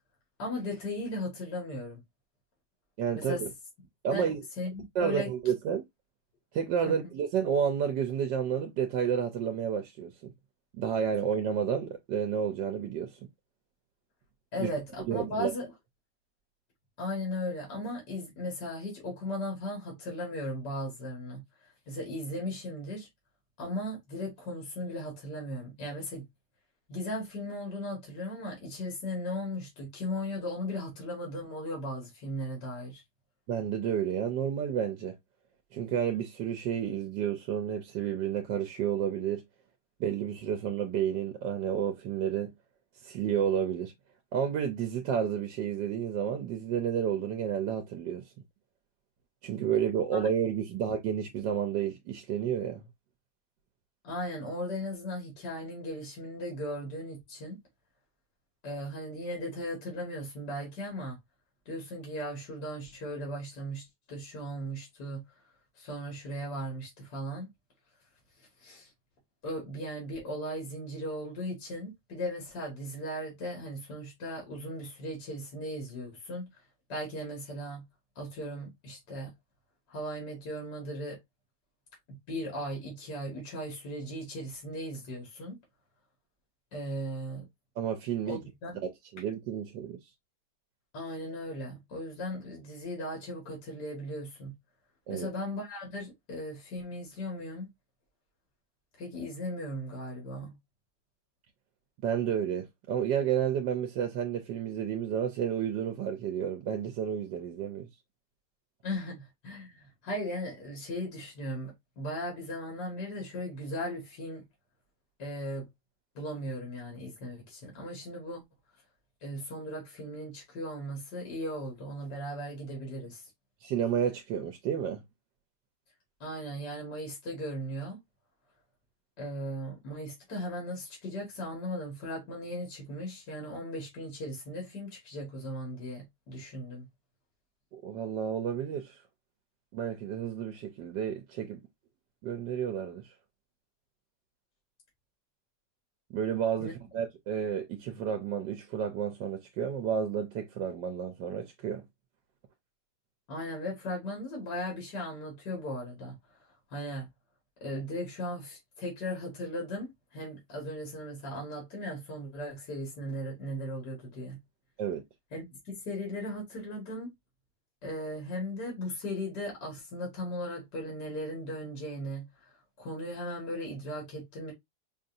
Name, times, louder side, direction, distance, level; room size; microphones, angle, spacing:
voice 1, 0.4-2.0 3.1-3.4 4.1-4.2 4.6-5.3 6.8-6.9 14.5-14.8 15.1-15.7 17.0-21.4 21.9-23.1 23.6-26.2 26.9-33.0 50.1-50.3 54.0-57.6 58.6-61.2 61.7-63.8 64.1-65.2 65.8-67.5 68.6-68.9 69.4-76.5 76.9-77.8 78.2-79.3 79.9-81.2 82.1-85.6 86.7-87.4 88.3-88.7 90.9-94.5 95.1-97.7 99.0-100.5 108.8-114.4 115.2-115.7 116.2-118.4 119.2-123.2 126.2-128.0 129.2-136.9 146.6-146.7 153.3-156.2 156.7-157.1 157.6-159.9 160.1-164.4 165.3-165.4 165.9-167.1 167.8-172.3 172.8-174.5, equal, 65° left, 2.3 m, -37 dB
voice 2, 3.0-3.5 4.0-4.4 4.9-5.8 6.5-10.3 10.7-13.2 14.6-14.7 15.1-15.5 33.5-35.1 35.7-39.4 40.0-42.5 43.0-43.9 44.3-48.2 49.4-52.9 87.8-88.4 88.8-90.0 95.1-95.3 102.0-107.9 123.6-125.0 137.7-139.0 139.7-141.6 142.2-143.0 146.1-151.8 164.8-165.0, right 8 dB, 80° right, 1.3 m, -31 dB
5.2 x 2.7 x 2.6 m
omnidirectional pair, 1.9 m